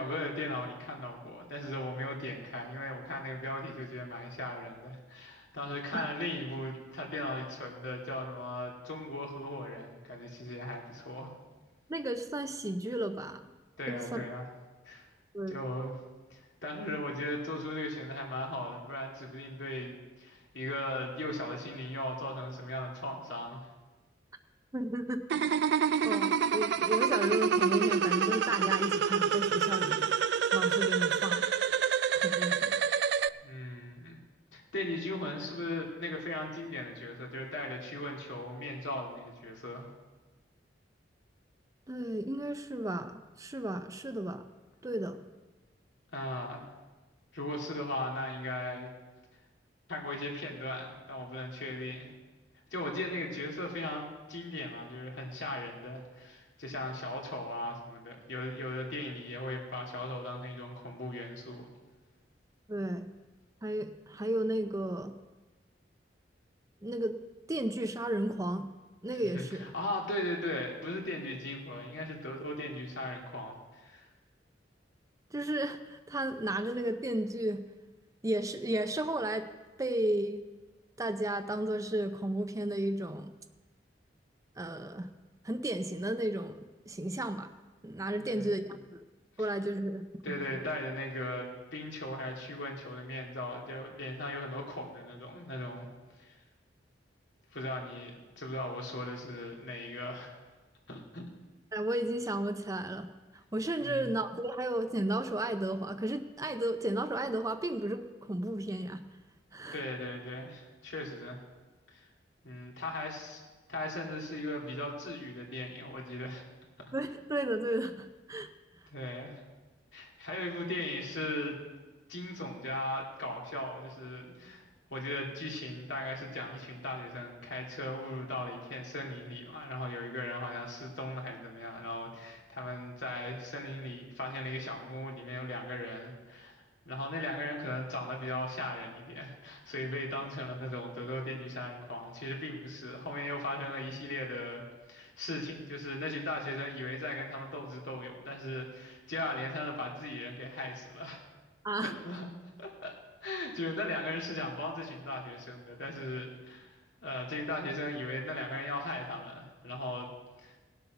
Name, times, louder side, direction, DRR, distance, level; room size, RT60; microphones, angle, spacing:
voice 1, 0.0-11.3 13.8-14.5 14.8-15.1 15.5-15.9 16.3-23.7 33.4-34.2 34.5-39.9 46.1-46.7 47.3-48.9 49.9-52.1 52.7-61.7 69.3-74.1 88.2-88.5 90.2-95.9 96.2-96.4 97.5-100.3 100.9-101.2 103.8-104.1 109.7-111.4 111.9-112.1 112.4-113.4 113.7-116.4 118.9-119.4 119.9-121.6 122.1-124.6 124.9-151.2 151.8-152.3 152.6-152.9 153.2-156.7 157.0-160.1 160.4-160.5, left 1 dB, 85° left, -1 dB, 2.8 m, -38 dB
voice 2, 11.9-13.4 13.9-14.2 15.3-15.6 24.7-25.2 26.0-30.1 30.5-31.5 32.2-32.8 41.9-44.4 44.8-45.2 62.7-63.1 63.6-65.1 66.8-67.2 67.5-68.7 69.0-69.6 75.3-77.6 78.2-79.5 79.8-80.4 81.0-83.3 84.6-85.1 85.4-87.5 87.8-88.6 88.9-89.0 89.4-90.6 101.7-103.1 103.5-109.0 109.5-109.8 116.9-118.5 151.6-151.9, right 1 dB, 20° right, 9 dB, 0.6 m, -33 dB
sound 1, 25.3-33.3, right 7 dB, 65° right, 0.3 m, -28 dB
18.0 x 7.9 x 6.0 m, 1.2 s
head